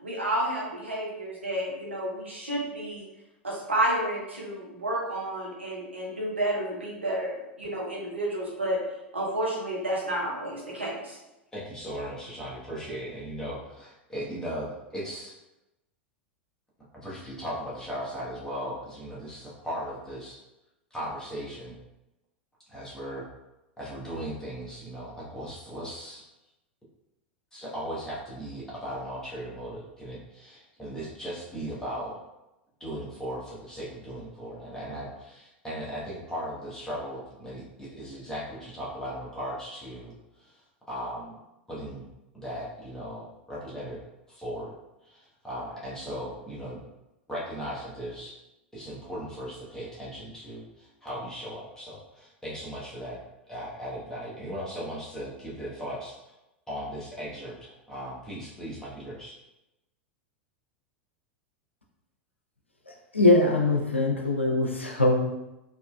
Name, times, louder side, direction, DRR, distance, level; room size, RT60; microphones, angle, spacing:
voice 1, 0.0-3.1 3.4-8.8 9.1-11.2, right 1 dB, 85° right, -4 dB, 1.0 m, -30 dB
voice 2, 11.5-15.3 17.0-20.4 20.9-21.8 22.7-23.2 23.8-26.2 27.5-32.2 32.8-40.1 40.9-41.3 41.7-42.0 42.3-44.0 44.3-44.7 45.0-45.2 45.4-46.8 47.3-48.3 48.7-53.2 53.5-56.1 56.7-59.3, equal, 10° left, -7 dB, 1.1 m, -37 dB
voice 3, 62.9-65.4, left 2 dB, 90° left, 1 dB, 0.4 m, -23 dB
4.4 x 2.7 x 2.2 m, 0.95 s
figure-of-eight pair, 90°, 6 cm